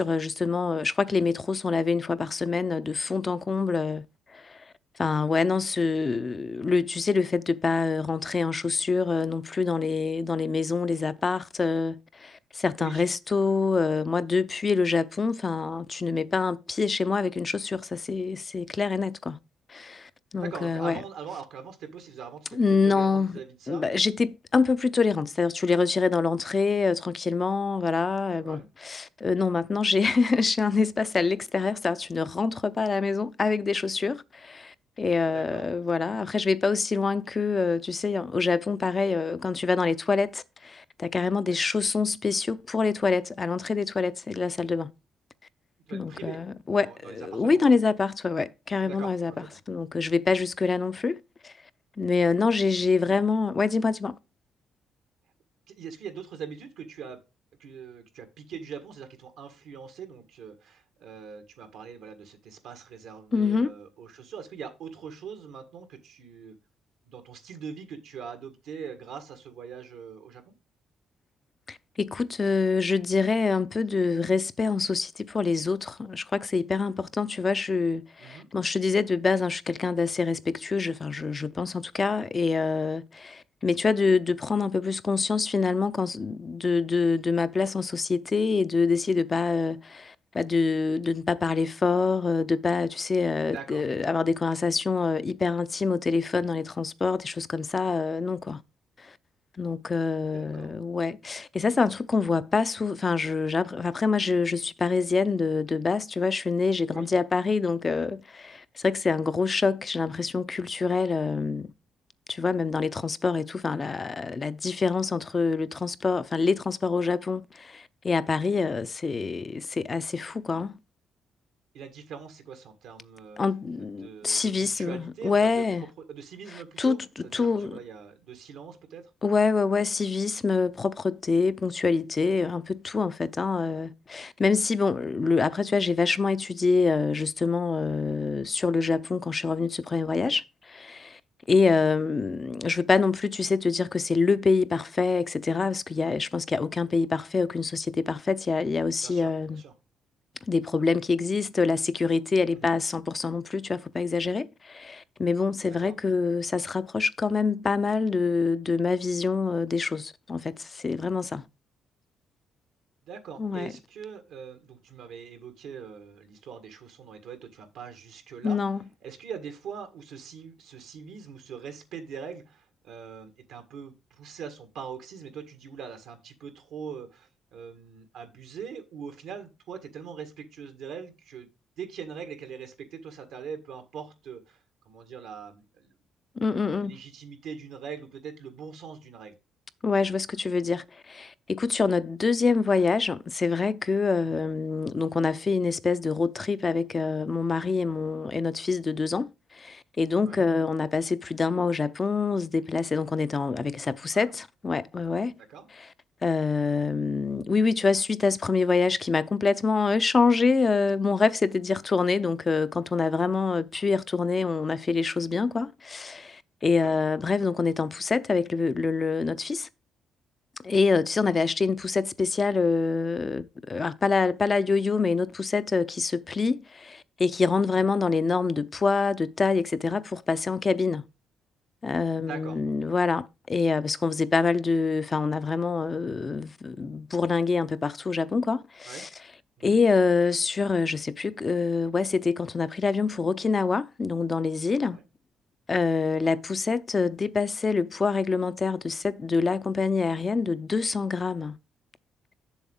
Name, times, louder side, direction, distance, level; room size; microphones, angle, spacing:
voice 1, 0.0-4.0 4.3-4.6 5.0-19.4 19.7-21.0 22.5-23.4 23.7-44.9 45.9-51.5 52.0-54.2 63.3-63.7 71.7-98.6 99.6-111.7 112.3-120.7 123.4-125.9 126.8-127.0 127.3-127.8 129.2-140.4 140.7-141.2 141.5-149.6 150.5-161.4 163.4-163.7 168.4-168.8 186.4-187.0 189.8-199.3 199.6-205.3 206.2-219.7 220.6-231.0 231.8-239.1 239.6-245.0 245.7-251.6, left 4 dB, 35° left, 0.6 m, -26 dB
voice 2, 20.3-23.8 28.4-28.7 35.3-35.7 41.5-41.6 45.9-46.4 46.7-47.6 48.8-49.6 55.7-57.2 57.6-66.5 67.0-70.5 78.2-78.5 93.5-93.8 100.2-100.7 106.9-107.1 121.7-123.4 123.8-129.1 140.2-140.4 149.0-149.7 152.5-152.7 155.6-156.0 163.0-168.6 169.0-181.5 181.8-185.9 186.6-189.4 194.2-194.5 200.2-200.4 204.1-204.4 205.5-205.7 216.8-216.9 232.2-232.6 238.8-239.1 239.6-239.8 244.9-245.0 246.2-246.3, right 7 dB, 80° right, 1.7 m, -42 dB
7.2 x 7.0 x 3.7 m
cardioid pair, 90°, 0 cm